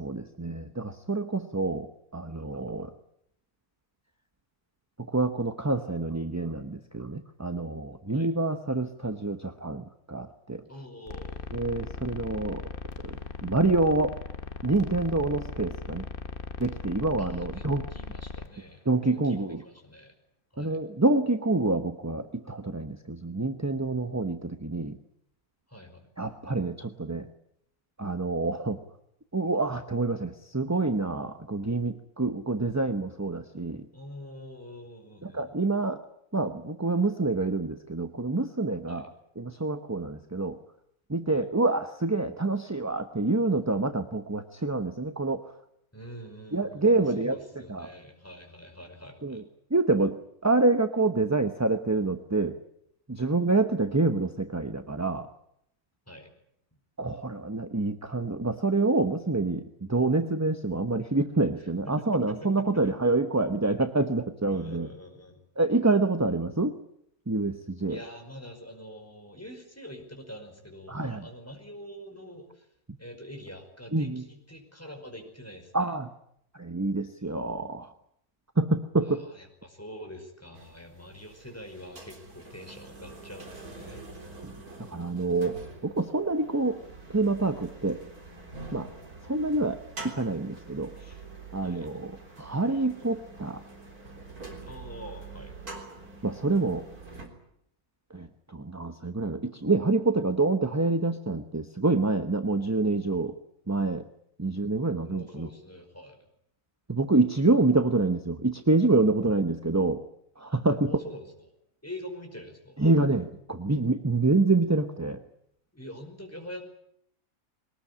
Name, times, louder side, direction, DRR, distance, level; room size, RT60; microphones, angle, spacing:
voice 1, 0.0-1.9 2.1-2.9 5.0-10.6 11.5-12.6 13.0-14.2 14.6-16.0 16.6-17.9 18.9-19.6 20.6-25.0 26.2-27.3 28.0-28.8 29.3-33.9 35.2-36.0 36.3-39.1 39.4-40.6 41.1-45.4 46.5-47.3 47.7-47.9 49.2-49.4 49.7-50.2 50.4-52.5 53.1-55.3 57.0-64.9 65.6-66.8 67.3-68.0 70.9-71.3 73.9-74.2 75.7-76.1 76.6-77.9 78.6-79.2 84.4-84.5 84.9-85.6 85.8-86.8 87.1-88.0 88.7-88.9 89.3-89.8 90.0-90.9 91.5-93.6 96.2-96.8 98.1-98.3 98.5-103.3 103.7-104.0 104.4-105.5 106.9-110.0 110.4-110.9 112.8-115.2, right 3 dB, 15° right, 7 dB, 0.8 m, -27 dB
voice 2, 10.7-11.4 17.2-17.6 17.9-20.1 20.5-20.8 25.7-26.1 33.9-35.5 38.9-39.1 41.3-41.5 45.9-49.4 56.1-56.3 61.6-62.9 64.5-65.4 67.9-72.7 73.0-75.9 79.0-84.0 91.6-91.9 94.6-95.5 105.0-106.2 110.8-111.2 111.8-112.8 115.7-116.6, equal, 10° left, 3 dB, 5.2 m, -45 dB
sound 1, 11.1-18.5, left 4 dB, 40° left, 1.1 m, -38 dB
sound 2, 80.5-97.3, right 3 dB, 70° right, 4.3 m, -45 dB
22.0 x 19.5 x 10.0 m, 0.73 s
omnidirectional pair, 1.6 m